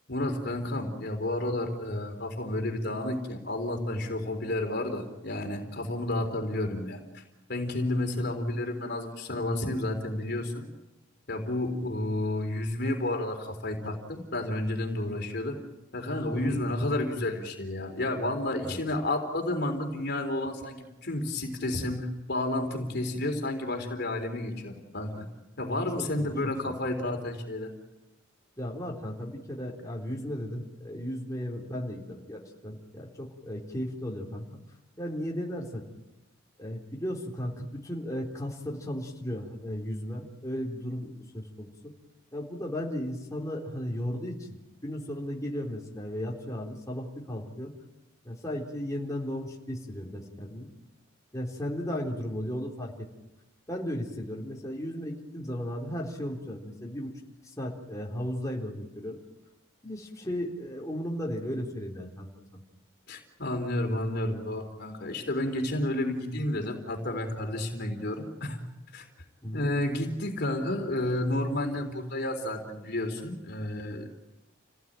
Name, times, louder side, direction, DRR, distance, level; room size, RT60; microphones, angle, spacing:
voice 1, 0.1-7.2 7.5-10.7 11.3-15.6 15.9-25.2 25.6-27.7 63.1-68.6 68.9-69.1 69.5-74.1, left 1 dB, 55° left, 4 dB, 3.9 m, -31 dB
voice 2, 16.3-16.7 18.6-18.8 26.0-26.8 28.6-34.6 35.0-35.8 36.6-41.7 42.3-47.7 48.2-50.7 51.3-52.9 53.7-57.1 57.4-59.2 59.8-62.3 62.5-62.6 69.4-69.7, equal, 15° left, -2 dB, 3.8 m, -35 dB
29.5 x 17.5 x 9.1 m, 1.0 s
head